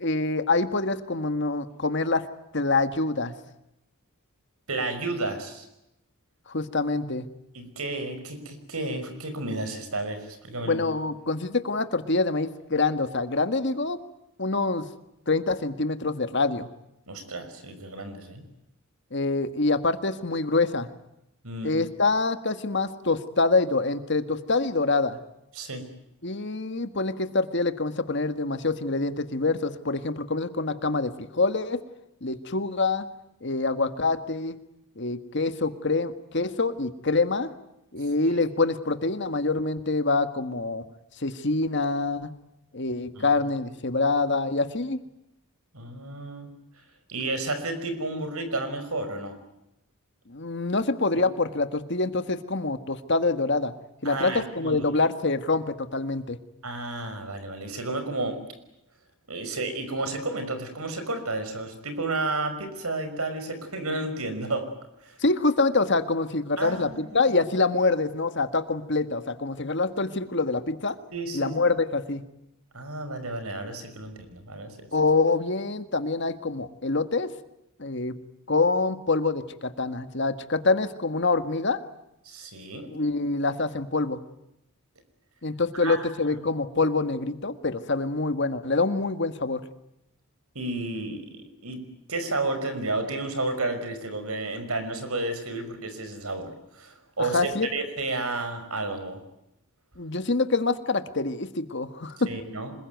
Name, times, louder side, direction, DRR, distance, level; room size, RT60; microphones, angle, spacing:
voice 1, 0.0-2.3 2.5-3.3 6.5-7.2 10.6-14.0 14.4-14.9 15.3-16.7 19.1-20.9 21.6-25.2 26.2-31.8 32.2-33.1 33.4-34.6 35.0-37.5 37.9-40.9 41.2-42.3 42.7-45.0 50.3-53.7 54.0-56.4 65.2-71.0 71.3-72.2 74.9-77.3 77.8-78.2 78.5-81.8 82.9-84.2 85.4-89.6 97.3-97.7 100.0-102.3, left 3 dB, 55° left, 10 dB, 1.7 m, -25 dB
voice 2, 4.7-5.7 7.5-10.8 17.1-18.4 21.4-21.8 25.5-25.8 43.2-43.4 45.7-46.5 47.1-49.4 54.0-54.8 56.6-58.4 59.3-64.7 65.0-65.2 66.6-67.2 71.1-71.6 72.7-74.8 82.3-82.9 85.8-86.4 90.5-91.8 92.1-99.2 102.3-102.7, right 2 dB, 85° right, 9 dB, 5.6 m, -32 dB
26.5 x 21.5 x 9.4 m, 0.86 s
head